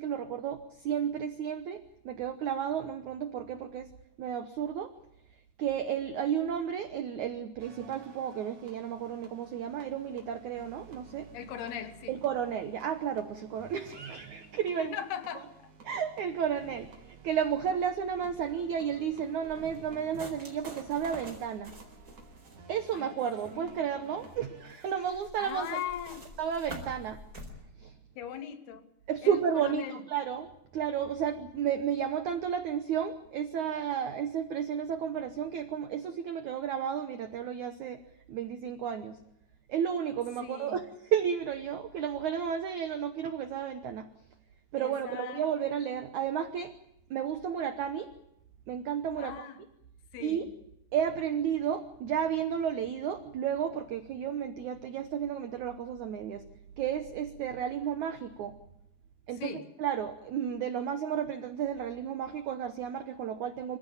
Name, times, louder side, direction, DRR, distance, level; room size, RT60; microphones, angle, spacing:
voice 1, 0.0-3.9 4.2-4.9 5.6-11.3 12.1-15.0 15.8-21.7 22.7-25.8 26.4-27.2 27.8-28.0 29.1-38.0 38.3-39.2 39.7-44.1 44.7-46.7 47.1-48.1 48.7-49.5 50.2-50.6 50.9-56.4 56.8-58.6 59.3-63.8, right 8 dB, 80° right, 8 dB, 1.7 m, -32 dB
sound 1, 7.6-24.8, right 5 dB, 50° right, 3.9 m, -54 dB
voice 2, 11.3-12.2 14.8-15.7 22.9-23.2 23.5-23.7 25.4-26.3 28.2-28.9 29.2-30.0 40.4-40.8 44.8-45.5 49.2-49.6 50.1-50.5 59.4-59.6, left 9 dB, 70° left, 9 dB, 3.4 m, -39 dB
sound 2, 18.2-27.5, right 1 dB, 20° right, 4.7 m, -48 dB
26.5 x 15.5 x 9.1 m, 0.80 s
omnidirectional pair, 4.9 m